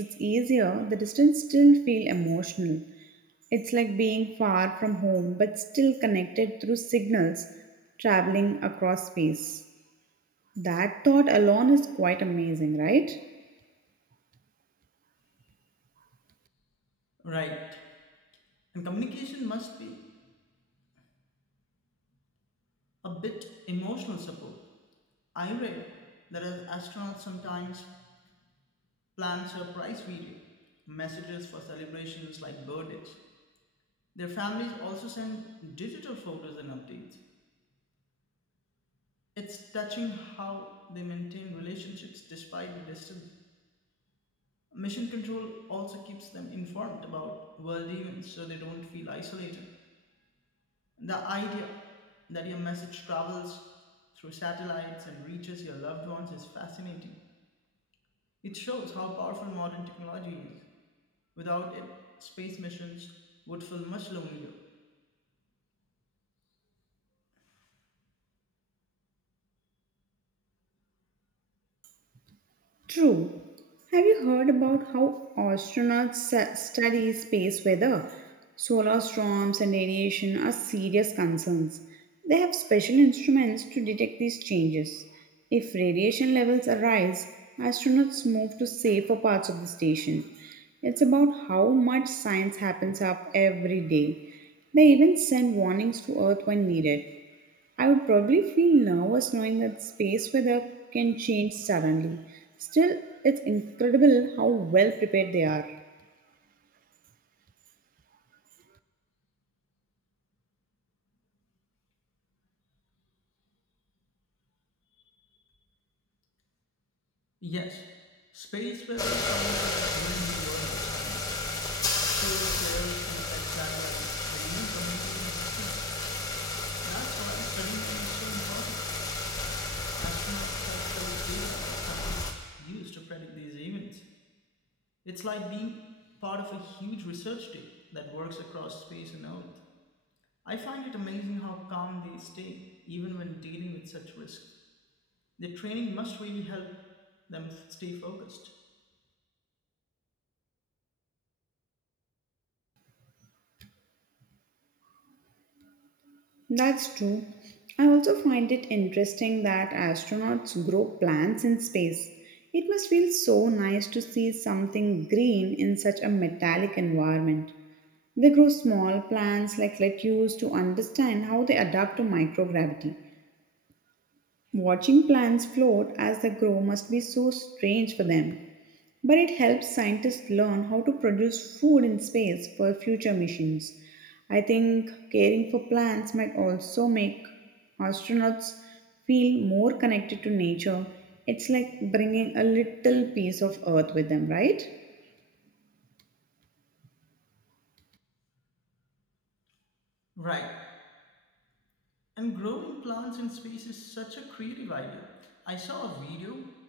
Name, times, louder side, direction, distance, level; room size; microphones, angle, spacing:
voice 1, 0.0-2.8 3.5-7.4 8.0-9.6 10.6-13.2 72.9-73.3 73.9-78.2 78.6-81.8 82.2-85.0 85.5-87.3 87.6-94.2 94.7-97.0 97.8-102.2 102.7-105.8 156.5-157.2 157.8-162.1 162.5-167.5 168.2-173.0 174.5-178.4 179.0-183.7 184.0-187.2 187.8-188.5 189.1-190.9 191.3-194.7, right 4 dB, 40° right, 0.4 m, -25 dB
voice 2, 17.2-17.8 18.7-20.0 23.0-24.6 25.3-25.9 26.3-27.9 29.2-30.4 30.9-33.2 34.1-37.0 39.4-43.3 44.7-49.7 51.0-51.7 52.3-53.6 54.1-57.2 58.4-60.6 61.4-61.9 62.2-63.1 63.5-64.5 76.4-76.5 117.4-117.9 118.3-121.3 122.1-125.8 126.8-128.8 130.0-132.2 132.6-134.0 135.0-135.8 136.2-137.6 137.9-139.5 140.4-142.6 142.9-144.4 145.4-146.7 147.3-148.4 200.2-200.5 202.2-206.5, left 2 dB, 65° left, 1.7 m, -38 dB
sound 1, 119.0-132.3, left 2 dB, 15° left, 1.1 m, -32 dB
24.0 x 9.2 x 4.5 m
head